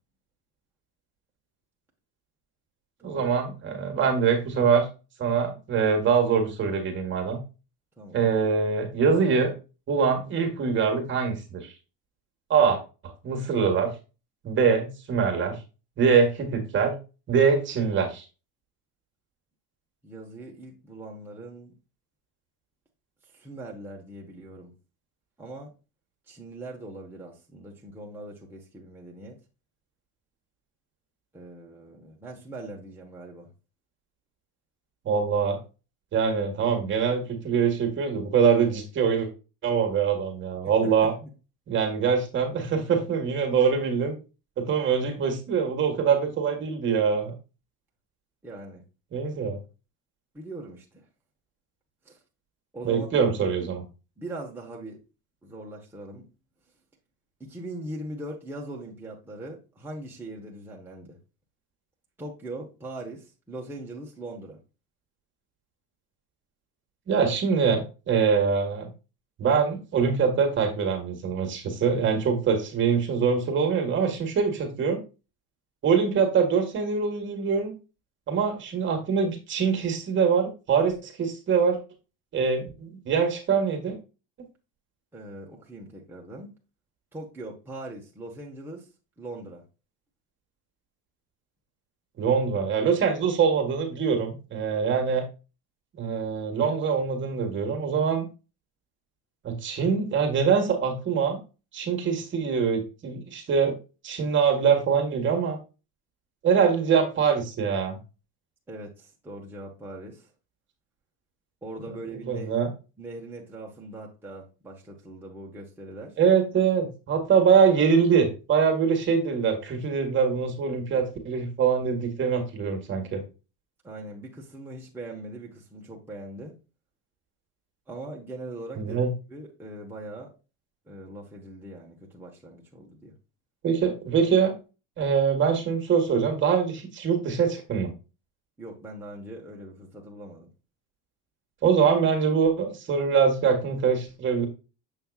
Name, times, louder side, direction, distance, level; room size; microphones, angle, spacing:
voice 1, 3.0-4.9 5.2-7.4 8.1-9.5 9.9-11.7 12.5-12.8 13.2-13.9 14.4-15.6 16.0-17.0 17.3-18.2 35.0-35.6 36.1-39.3 39.6-41.1 41.7-44.1 44.6-47.3 49.1-49.6 52.8-53.8 67.1-68.9 69.4-75.0 75.8-77.7 78.3-81.8 82.3-84.0 92.2-95.2 96.0-98.3 99.4-101.4 101.7-103.8 104.0-105.6 106.4-108.0 112.3-112.7 116.2-123.2 128.7-129.1 133.6-134.5 135.0-137.9 141.6-144.5, right 6 dB, 40° right, 1.6 m, -23 dB
voice 2, 8.0-8.3 20.0-21.8 23.2-24.7 25.4-25.7 26.3-29.4 31.3-33.5 40.6-41.3 48.4-48.8 50.3-51.1 52.0-52.2 52.7-53.1 54.2-55.0 55.4-56.3 57.4-61.2 62.2-64.6 85.1-86.5 87.1-88.9 89.2-89.6 108.7-110.3 111.6-112.7 113.0-116.2 123.8-126.5 127.9-129.0 129.3-130.3 130.9-133.1 138.6-140.5, right 2 dB, 5° right, 1.3 m, -41 dB
7.0 x 5.6 x 2.4 m
cardioid pair, 130°, 31 cm